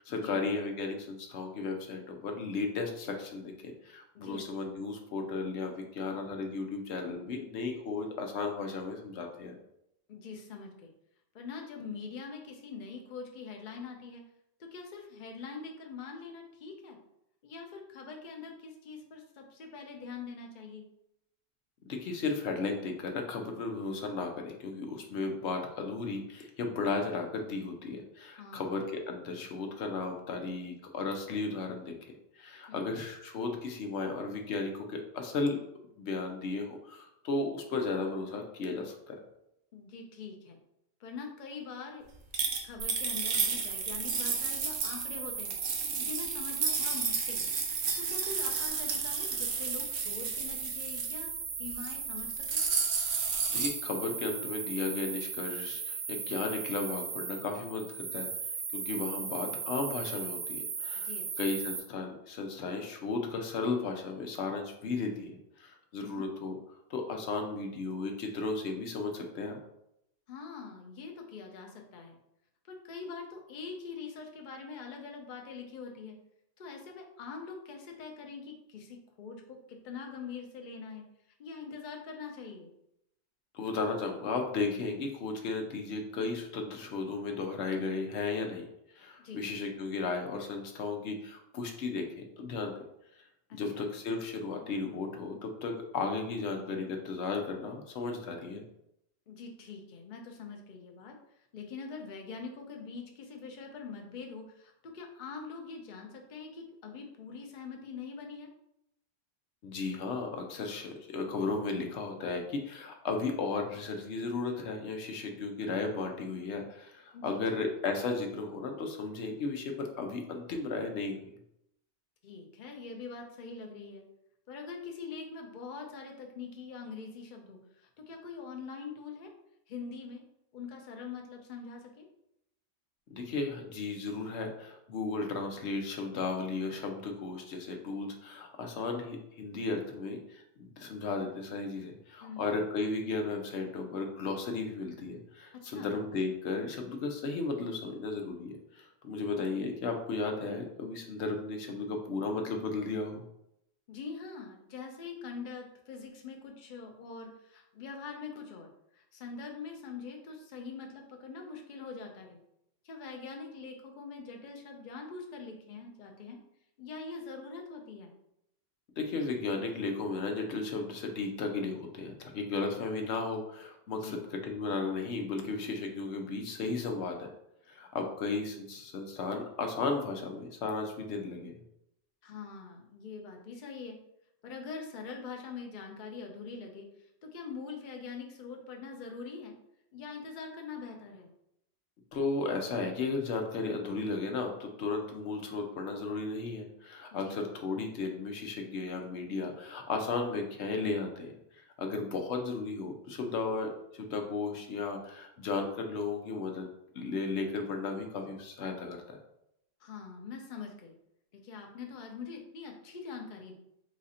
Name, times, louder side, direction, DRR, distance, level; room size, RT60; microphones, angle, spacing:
voice 1, 0.0-9.5 21.9-35.6 36.0-39.2 53.5-58.3 58.7-61.1 61.4-66.6 66.9-69.6 83.5-88.6 88.9-92.7 93.5-98.6 109.6-121.2 133.1-153.2 169.0-174.2 174.4-177.3 177.7-181.6 192.1-206.7 206.9-209.2, left 4 dB, 90° left, 3 dB, 1.0 m, -35 dB
voice 2, 10.1-10.9 11.3-14.2 14.6-17.0 17.4-20.8 28.4-28.8 32.7-32.9 39.7-40.6 41.0-42.0 42.6-47.5 48.0-51.3 51.6-52.6 61.0-61.3 66.0-66.3 70.3-72.2 72.7-76.2 76.6-81.0 81.4-82.7 89.2-89.5 93.5-93.9 99.3-108.5 117.1-117.4 122.2-124.0 124.5-129.3 129.7-130.2 130.5-132.1 142.2-142.7 145.5-145.9 153.9-162.4 162.8-166.4 166.8-168.1 173.9-174.2 182.2-184.0 184.4-189.6 189.9-191.3 197.2-197.4 209.8-210.9 211.3-213.6, left 5 dB, 55° left, 2 dB, 0.7 m, -44 dB
sound 1, 42.3-45.0 45.4-51.2 51.7-51.9 52.2-53.7, right 5 dB, 80° right, 0.9 m, -32 dB
sound 2, 42.8-61.8, right 6 dB, 55° right, 0.7 m, -37 dB
4.1 x 2.5 x 4.1 m, 0.79 s
omnidirectional pair, 1.1 m